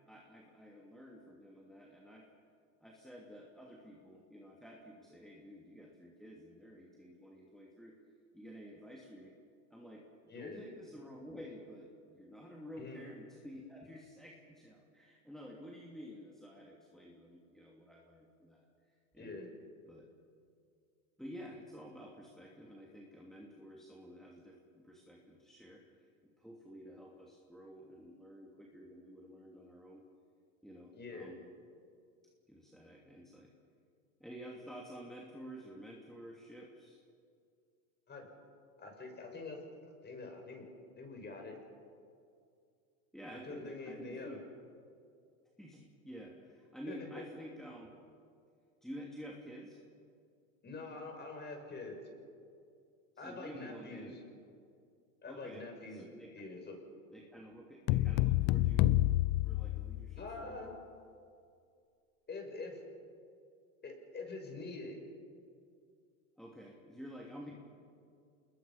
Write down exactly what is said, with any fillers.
I, I, I learned from him on that, and I've, I've said that other people, you know, I've had people say, hey, dude, you got three kids, and they're eighteen, twenty, and twenty-three. You got any advice for me? I'm like, yeah. Don't take this the wrong way, but you're not a real mm-hmm. parent until you have your second child. And they're like, what do you mean? And so I had to explain to them, you know, what I learned from that. And, yeah. But, but yeah, it's all about perspective, and I think a mentor is someone that has a different perspective to share, hopefully to help us grow and learn quicker than we would have learned on our own, you know. Yeah. Um, give us that insight. Any other thoughts on mentors or mentorships? I I think I think I think that I think I think we got it. Yeah, I couldn't think of anything else. Yeah, I mean, I think. Um, do you do you have kids? No, I don't. I don't have kids. So I have like nephews. I have like nephews. So they, yeah, so they kind of look at they kind of look towards you for like a leadership. Uh, if if if it's needed. Okay, you're like I'm.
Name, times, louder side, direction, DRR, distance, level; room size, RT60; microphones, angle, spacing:
voice 1, 0.1-2.3 2.8-8.0 8.3-9.3 9.7-10.0 10.3-18.7 19.1-19.4 19.9-20.1 21.2-30.0 30.6-31.4 32.5-33.5 34.2-37.0 43.1-44.4 45.6-47.9 48.8-49.8 53.2-54.2 55.3-56.3 57.1-60.7 66.4-67.5, equal, ahead, -2 dB, 2.8 m, -51 dB
voice 2, 10.3-10.6 12.8-13.0 19.2-19.5 30.9-31.3 38.1-38.3 38.8-39.6 40.0-40.6 41.0-41.6 43.4-44.4 46.9-47.0 50.6-52.0 53.2-54.1 55.2-56.0 56.3-56.8 60.2-60.7 62.3-62.8 63.8-65.0, left 3 dB, 25° left, 3 dB, 6.1 m, -45 dB
sound 1, 57.9-60.4, left 16 dB, 50° left, 0.9 m, -29 dB
28.5 x 21.0 x 5.6 m, 2.3 s
supercardioid pair, 110°, 42 cm